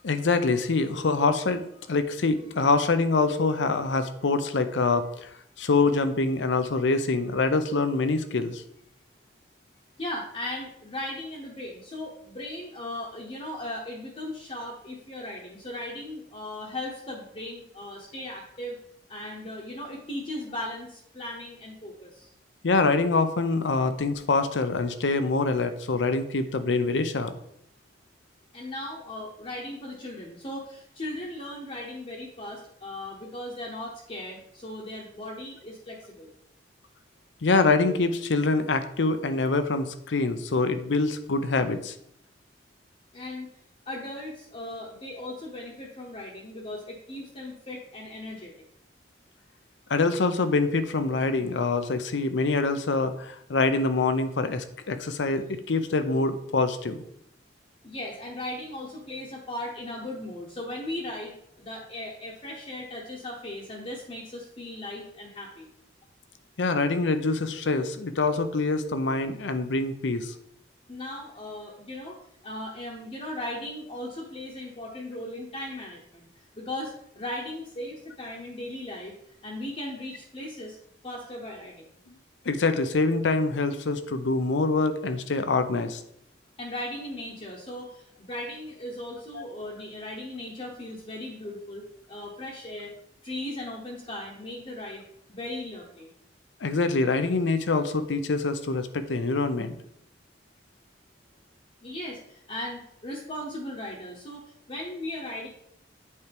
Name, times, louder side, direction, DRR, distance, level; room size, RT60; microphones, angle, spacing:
voice 1, 0.0-5.3 5.6-8.6 22.6-27.3 37.4-41.9 49.9-57.0 66.6-70.3 82.5-86.0 89.3-89.4 96.6-99.8, left 3 dB, 85° left, 10 dB, 0.6 m, -25 dB
voice 2, 10.0-18.8 19.1-22.3 28.5-36.3 43.1-43.5 43.9-48.5 57.8-65.7 70.9-72.2 72.4-76.3 76.6-80.8 81.0-81.9 86.6-92.9 93.2-95.0 95.3-96.1 101.8-105.5, left 1 dB, 35° left, -3 dB, 0.9 m, -37 dB
8.3 x 4.6 x 3.5 m, 0.73 s
head